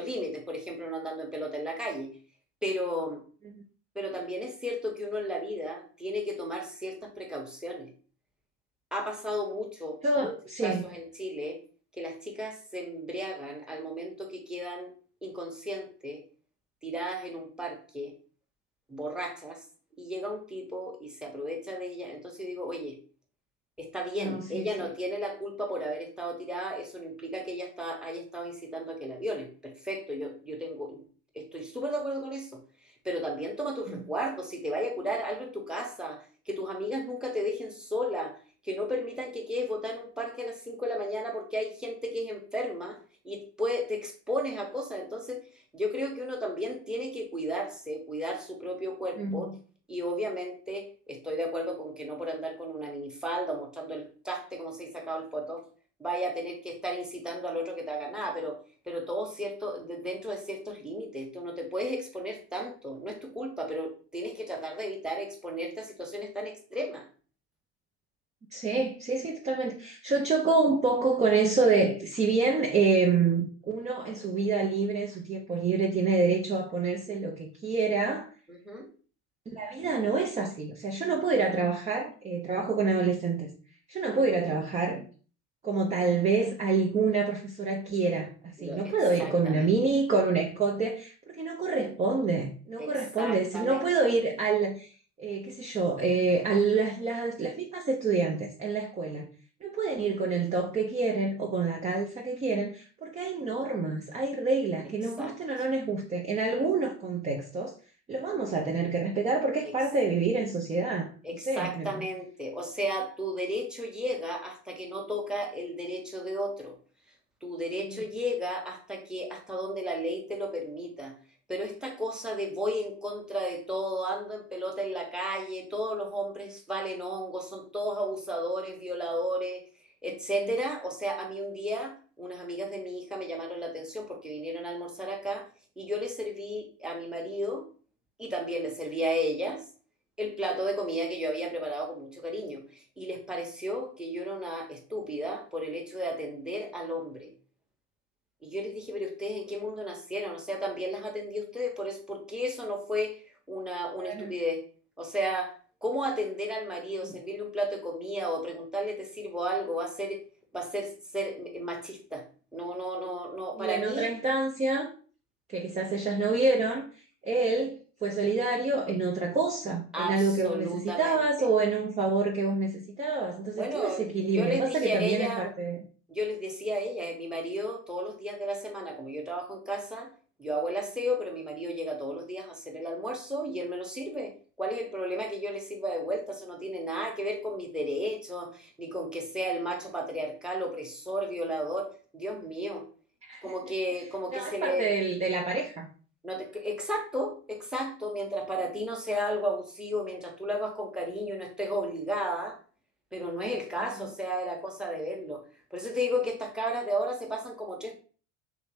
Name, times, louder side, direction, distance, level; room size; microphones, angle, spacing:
voice 1, 0.0-2.1 2.6-3.2 3.9-7.9 8.9-10.3 10.6-11.6 12.0-14.9 15.2-16.2 16.8-18.1 18.9-19.6 20.0-22.9 23.8-31.0 31.3-32.6 33.0-36.2 36.5-38.3 38.6-43.0 43.2-45.4 45.7-49.5 49.9-55.6 56.0-58.6 58.9-67.1 78.5-78.9 88.6-89.7 92.8-92.9 93.2-93.9 105.2-105.4 109.6-109.7 111.2-116.7 117.4-121.1 121.5-129.6 130.0-135.5 135.8-137.6 138.2-139.6 140.2-147.3 148.4-153.2 153.5-154.6 155.0-160.2 160.5-162.2 162.5-164.1 169.9-171.5 173.5-175.5 176.1-180.1 180.4-184.3 184.6-192.8 193.4-194.9 196.2-202.6 203.1-205.4 205.7-207.9, equal, ahead, 0.9 m, -34 dB
voice 2, 10.0-10.8 24.2-24.9 33.9-34.1 49.2-49.5 68.5-78.3 79.5-83.5 83.9-85.0 85.6-94.9 95.2-99.3 99.6-107.8 108.1-111.1 111.5-112.1 117.9-118.0 154.0-154.3 163.6-164.9 165.5-166.8 167.2-175.8 193.2-193.5 194.3-195.9, right 4 dB, 20° right, 0.5 m, -27 dB
3.2 x 2.8 x 3.1 m
hypercardioid pair, 80°, 36 cm